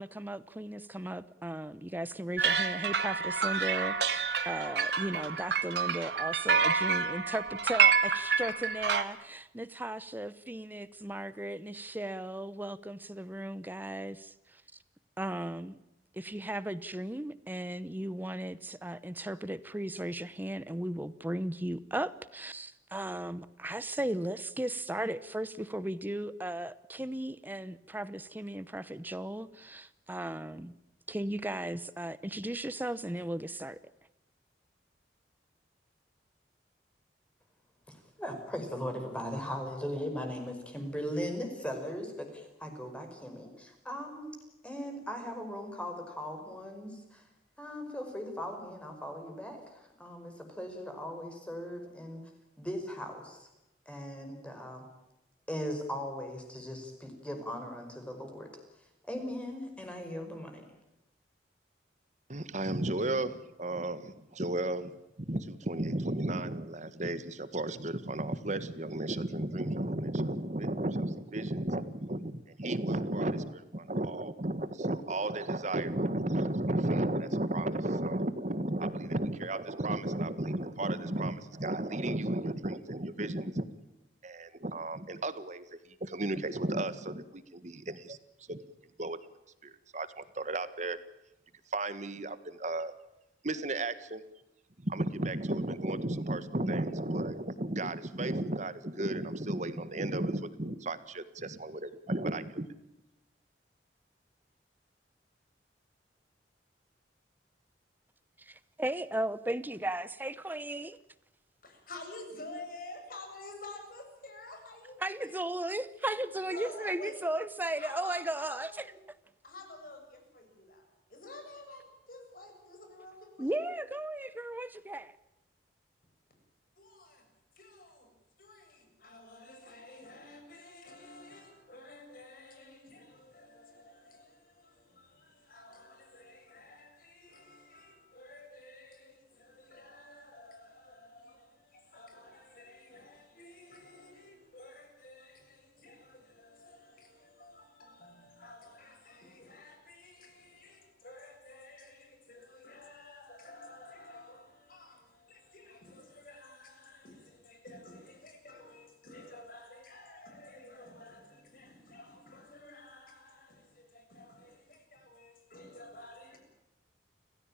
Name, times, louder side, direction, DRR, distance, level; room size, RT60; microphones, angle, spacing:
voice 1, 0.0-14.6 15.2-15.8 16.1-30.7 31.1-33.8 108.4-111.0 115.0-118.9 123.4-125.1, right 1 dB, 10° right, 16 dB, 0.8 m, -36 dB
sound 1, 2.4-9.0, right 6 dB, 70° right, 1.6 m, -28 dB
voice 2, 37.9-44.4 44.6-47.2 47.6-52.2 52.6-53.5 53.9-54.9 55.5-58.5 59.0-60.6, equal, 5° left, 4 dB, 5.3 m, -39 dB
voice 3, 62.3-83.7 84.2-85.6 86.0-88.2 88.5-88.6 89.0-89.2 89.6-91.0 91.7-92.9 93.4-94.2 94.8-102.7, right 1 dB, 45° right, 13 dB, 1.6 m, -33 dB
voice 4, 111.6-115.4 116.5-117.2 117.8-119.0 119.4-120.8 121.1-123.7 126.8-127.3 127.6-128.1 128.4-166.4, left 2 dB, 55° left, 4 dB, 7.4 m, -51 dB
30.0 x 16.0 x 8.9 m, 0.94 s
head